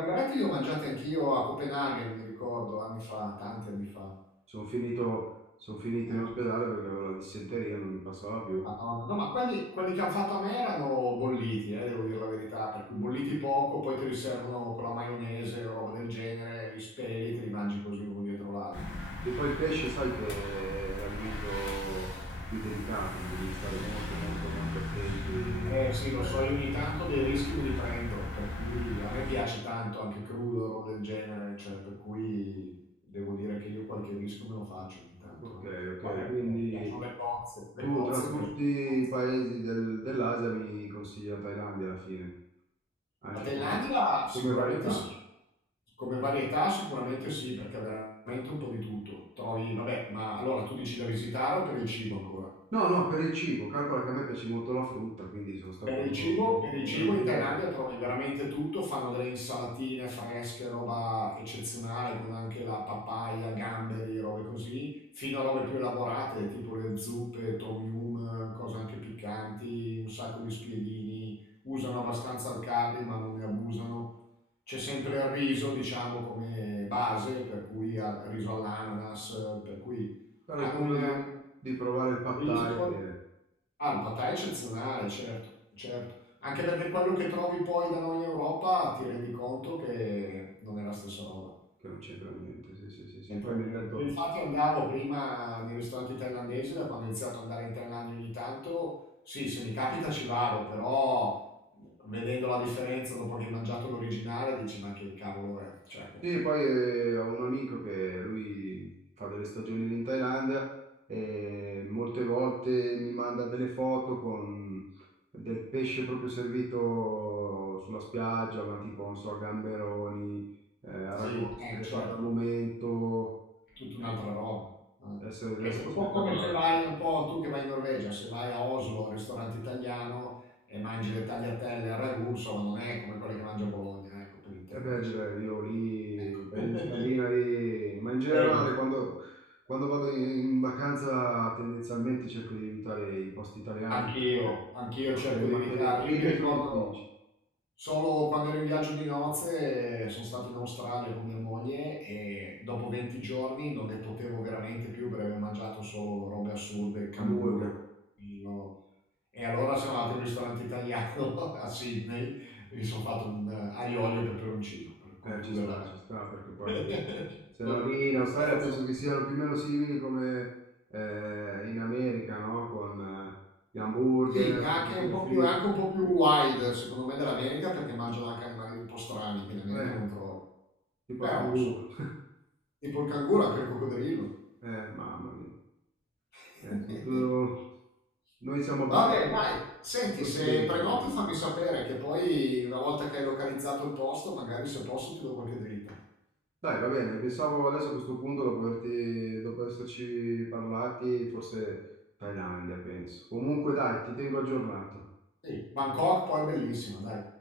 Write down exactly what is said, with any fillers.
Guarda che io ho mangiato anch'io a Copenaghen, mi ricordo, anni fa, tanti anni fa. Sono finito, son finito in ospedale perché avevo la dissenteria, non mi passava più. Madonna. No, ma quelli, quelli che hanno fatto a me erano bolliti, eh, devo dire la verità, per cui bolliti poco, poi te li servono con la maionese o roba del genere, li speli e te li mangi così uno dietro l'altro. E poi il pesce sai che è l'alimento più delicato, devi stare molto molto molto attenti. Eh sì, lo so, io ogni tanto dei rischi me li prendo, per cui a me piace tanto anche crudo, roba del genere, cioè per cui devo dire che io qualche rischio me lo faccio ogni tanto. Ok, ok, vabbè, quindi sono le cozze, le tu tra cozze che... tutti i paesi del- dell'Asia mi consigli la Thailandia alla fine, La anche come, Thailandia come sicuramente varietà. sì, come varietà sicuramente sì, perché è veramente un po' di tutto. Trovi, vabbè, ma allora tu dici da visitare o per il cibo ancora? No, no, per il cibo, calcola che a me piace molto la frutta, quindi sono stato Per il cibo, per il cibo in molto... Thailandia trovi veramente tutto, fanno delle insalatine fresche, roba eccezionale, con anche la papaya, gamberi, robe così, fino a robe più elaborate, tipo le zuppe, tom yum, cose anche piccanti, un sacco di spiedini, usano abbastanza il curry ma non ne abusano. C'è sempre il riso, diciamo, come base, per cui ha il riso all'ananas, per cui Sarei hanno un curioso di provare il pad thai riso. che... Ah, il patà è eccezionale, certo, certo. Anche perché quello che trovi poi da noi in Europa ti rendi conto che non è la stessa roba. che non c'entra niente, sì, sì, sì, sì. Poi mi ricordo... Infatti andavo prima nei ristoranti thailandesi, da quando ho iniziato ad andare in Thailandia ogni tanto, sì, se mi capita ci vado, però vedendo la differenza dopo che hai mangiato l'originale dici ma che cavolo è? Cioè, Sì, poi eh, ho un amico che lui fa delle stagioni in Thailandia e molte volte mi manda delle foto con del pesce proprio servito sulla spiaggia, ma tipo, non so, gamberoni, eh, sì, eh, aragoste fatte al certo, momento. tutta un'altra roba. Eh. Deve essere, deve È essere un po' come se spettacolare. vai un po' tu che vai in Norvegia, se vai a Oslo al ristorante italiano e mangi le tagliatelle al ragù, insomma non è come quelle che mangi a Bologna, ecco per E beh, intenderci. cioè, io lì, Ecco. per in cittadina lì, ma in generale Vedi? quando, quando vado in vacanza tendenzialmente cerco di evitare i posti italiani Anch'io, anch'io per cerco di materie evitare. Io mi prime sono difficili. ricordo solo quando ero in viaggio di nozze, sono stato in Australia con mia moglie e dopo venti giorni non ne potevo veramente più perché avevo mangiato solo robe assurde, Hamburger. canguro, cocodrillo. E allora siamo andati in un ristorante italiano a Sydney e mi sono fatto un eh, aglio olio e peperoncino, Eh, come ci tu sta, ci sta, perché poi se no lì in Australia penso che siano più o meno simili come eh, in America, no? Con eh, gli Sì, hamburger, anche un tutti po' più, è anche fritti. un po' più wide secondo me dell'America perché mangiano anche animali un po' strani che in America Eh, non trovi. tipo il Però insomma, canguro. tipo il canguro, anche il coccodrillo. Eh, mamma mia. Eh, tutto... Noi siamo Vabbè, abituati dai, senti, se così. prenoti fammi sapere che poi una volta che hai localizzato il posto, magari se posso ti do qualche dritta. Dai, va bene, pensavo adesso a questo punto, dopo averti, dopo esserci parlati, forse Thailandia, penso. Comunque dai, ti tengo aggiornato. Sì, Bangkok poi è bellissima, dai.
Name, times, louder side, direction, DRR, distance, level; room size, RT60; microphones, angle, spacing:
voice 1, 0.0-4.1 6.1-6.3 8.8-18.8 25.7-32.7 33.1-35.6 36.0-36.3 36.7-38.4 43.3-45.2 46.0-52.5 55.9-71.3 71.6-74.1 74.7-80.1 80.6-81.2 82.4-82.9 83.8-85.4 85.8-86.1 86.4-91.5 93.3-98.9 99.3-101.4 101.8-106.2 121.2-122.1 123.8-124.6 125.0-125.2 125.6-130.3 130.7-134.9 136.5-137.1 138.3-138.6 143.9-146.9 147.8-157.7 158.2-158.7 159.3-164.9 165.2-165.9 166.7-167.4 167.6-167.8 168.7-168.8 174.3-180.3 181.2-181.6 182.8-184.3 186.3-187.2 188.9-195.9 205.4-207.2, left 1 dB, 55° left, -5 dB, 0.8 m, -33 dB
voice 2, 4.5-5.3 5.6-8.6 19.2-22.1 22.5-25.7 26.2-26.4 35.4-36.9 37.8-42.3 43.2-43.7 44.3-45.0 52.7-56.3 56.8-57.4 80.5-81.2 81.6-83.1 91.8-94.0 106.2-108.9 109.2-110.7 111.1-114.8 115.3-120.4 120.8-123.3 124.0-124.1 125.2-125.8 126.1-126.5 134.7-139.4 139.7-144.1 145.1-146.9 157.2-157.7 165.2-165.8 166.1-166.9 167.6-170.5 170.9-173.3 173.7-175.5 179.7-179.9 181.1-182.1 184.6-185.5 186.6-187.5 188.4-189.1 190.2-190.7 191.0-191.2 196.6-201.8 202.2-205.0, right 2 dB, 35° right, -4 dB, 0.5 m, -33 dB
sound 1, 18.7-29.4, left 1 dB, 75° left, 0.5 m, -37 dB
2.1 x 2.1 x 2.8 m, 0.82 s
head